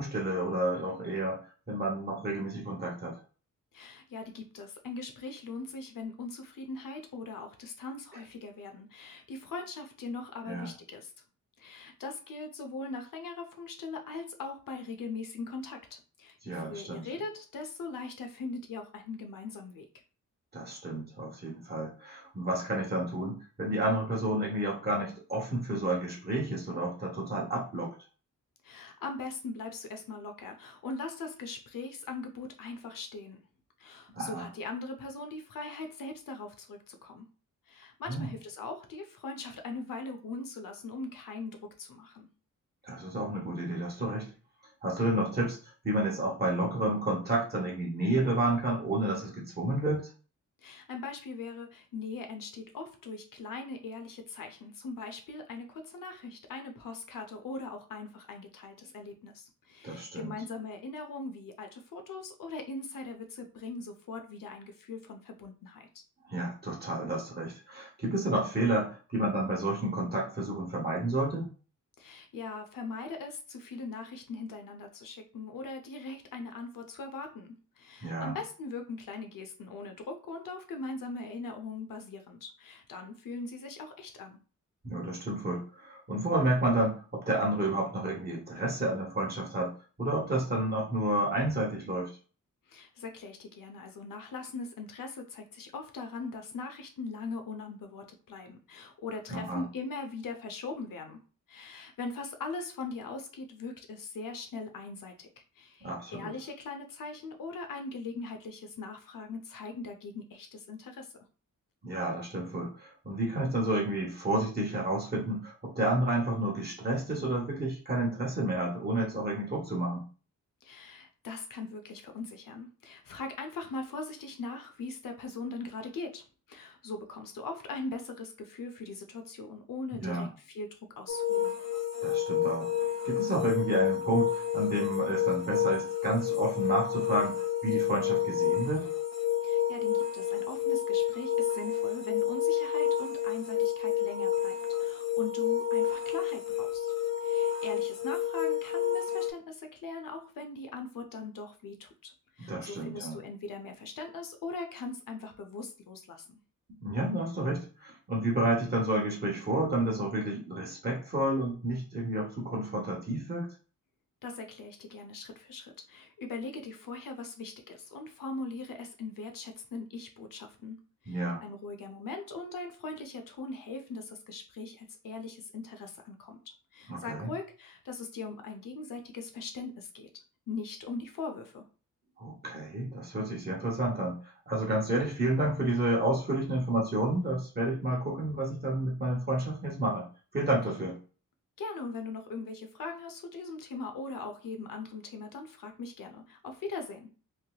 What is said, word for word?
Stelle oder auch eher, wenn man noch regelmäßig Kontakt hat? Ja, die gibt es. Ein Gespräch lohnt sich, wenn Unzufriedenheit oder auch Distanz häufiger werden, die Freundschaft dir noch aber Ja. wichtig ist. Das gilt sowohl nach längerer Funkstille als auch bei regelmäßigem Kontakt. Je Ja, das früher ihr stimmt. redet, desto leichter findet ihr auch einen gemeinsamen Weg. Das stimmt, auf jeden Fall. Und was kann ich dann tun, wenn die andere Person irgendwie auch gar nicht offen für so ein Gespräch ist oder auch da total abblockt? Am besten bleibst du erstmal locker und lass das Gesprächsangebot einfach stehen. So hat Aha. die andere Person die Freiheit, selbst darauf zurückzukommen. Manchmal Hm, hilft es auch, die Freundschaft eine Weile ruhen zu lassen, um keinen Druck zu machen. das ist auch eine gute Idee, da hast du recht. Hast du denn noch Tipps, wie man jetzt auch bei lockerem Kontakt dann irgendwie Nähe bewahren kann, ohne dass es gezwungen wirkt? Ein Beispiel wäre, Nähe entsteht oft durch kleine ehrliche Zeichen, zum Beispiel eine kurze Nachricht, eine Postkarte oder auch einfach ein geteiltes Erlebnis. Das stimmt. Gemeinsame Erinnerungen wie alte Fotos oder Insiderwitze bringen sofort wieder ein Gefühl von Verbundenheit. Ja, total, da hast du recht. Gibt es denn auch Fehler, die man dann bei solchen Kontaktversuchen vermeiden sollte? Ja, vermeide es, zu viele Nachrichten hintereinander zu schicken oder direkt eine Antwort zu erwarten. Am Ja, besten wirken kleine Gesten ohne Druck und auf gemeinsame Erinnerungen basierend. Dann fühlen sie sich auch echt an. ja, das stimmt wohl. Und woran merkt man dann, ob der andere überhaupt noch irgendwie Interesse an der Freundschaft hat oder ob das dann auch nur einseitig läuft? Das erkläre ich dir gerne. Also nachlassendes Interesse zeigt sich oft daran, dass Nachrichten lange unantwortet bleiben oder Treffen Aha, immer wieder verschoben werden. Wenn fast alles von dir ausgeht, wirkt es sehr schnell einseitig. absolut. Ehrliche kleine Zeichen oder ein gelegenheitliches Nachfragen zeigen dagegen echtes Interesse. Ja, das stimmt wohl. Und wie kann ich dann so irgendwie vorsichtig herausfinden, ob der andere einfach nur gestresst ist oder wirklich kein Interesse mehr hat, ohne jetzt auch irgendwie Druck zu machen? Das kann wirklich verunsichern. Frag einfach mal vorsichtig nach, wie es der Person denn gerade geht. So bekommst du oft ein besseres Gefühl für die Situation, ohne direkt Ja, viel Druck auszuüben. das stimmt auch. Gibt es auch irgendwie einen Punkt, an dem es dann besser ist, ganz offen nachzufragen, wie die Freundschaft gesehen wird? Ja, den gibt es. Ein offenes Gespräch ist sinnvoll, wenn Unsicherheit und Einseitigkeit länger bleibt und du einfach Klarheit brauchst. Ehrliches Nachfragen kann Missverständnisse klären, auch wenn die Antwort dann doch wehtut. Das So stimmt, findest du ja. entweder mehr Verständnis oder kannst einfach bewusst loslassen. Ja, da hast du recht. Und wie bereite ich dann so ein Gespräch vor, damit es auch wirklich respektvoll und nicht irgendwie auch zu konfrontativ wirkt? Das erkläre ich dir gerne Schritt für Schritt. Überlege dir vorher, was wichtig ist und formuliere es in wertschätzenden Ich-Botschaften. Ein Ja, ruhiger Moment und ein freundlicher Ton helfen, dass das Gespräch als ehrliches Interesse ankommt. Sag okay. ruhig, dass es dir um ein gegenseitiges Verständnis geht, nicht um die Vorwürfe. Okay, das hört sich sehr interessant an. Also ganz ehrlich, vielen Dank für diese ausführlichen Informationen. Das werde ich mal gucken, was ich dann mit meinen Freundschaften jetzt mache. Vielen Dank dafür. Gerne, und wenn du noch irgendwelche Fragen hast zu diesem Thema oder auch jedem anderen Thema, dann frag mich gerne. Auf Wiedersehen.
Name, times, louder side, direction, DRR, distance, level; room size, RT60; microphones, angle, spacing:
voice 1, 0.0-1.4 1.7-3.2 10.5-10.7 16.4-17.1 20.5-27.9 34.1-34.5 38.1-38.3 42.8-44.3 44.8-45.6 45.8-50.1 59.8-60.4 66.3-71.5 78.0-78.4 84.8-89.7 90.0-92.1 99.3-99.6 105.8-106.3 111.8-120.0 129.9-130.3 132.0-137.4 137.6-138.9 152.4-153.2 156.8-163.5 171.1-171.4 176.9-177.3 182.2-184.2 184.5-190.1 190.3-191.0, right 1 dB, 30° right, -2 dB, 0.9 m, -30 dB
voice 2, 3.7-11.1 11.6-19.9 28.6-33.4 33.8-37.3 37.7-42.3 50.6-65.9 72.0-84.4 92.7-101.2 101.5-111.1 120.6-131.5 139.4-146.9 147.2-152.1 152.4-156.4 164.2-170.8 171.0-176.4 176.7-180.1 180.5-181.7 191.6-197.1, left 3 dB, 90° left, 5 dB, 0.7 m, -41 dB
sound 1, 131.1-149.3, left 12 dB, 55° left, 0.5 m, -29 dB
3.3 x 2.8 x 2.3 m, 0.36 s
wide cardioid pair, 175°, 32 cm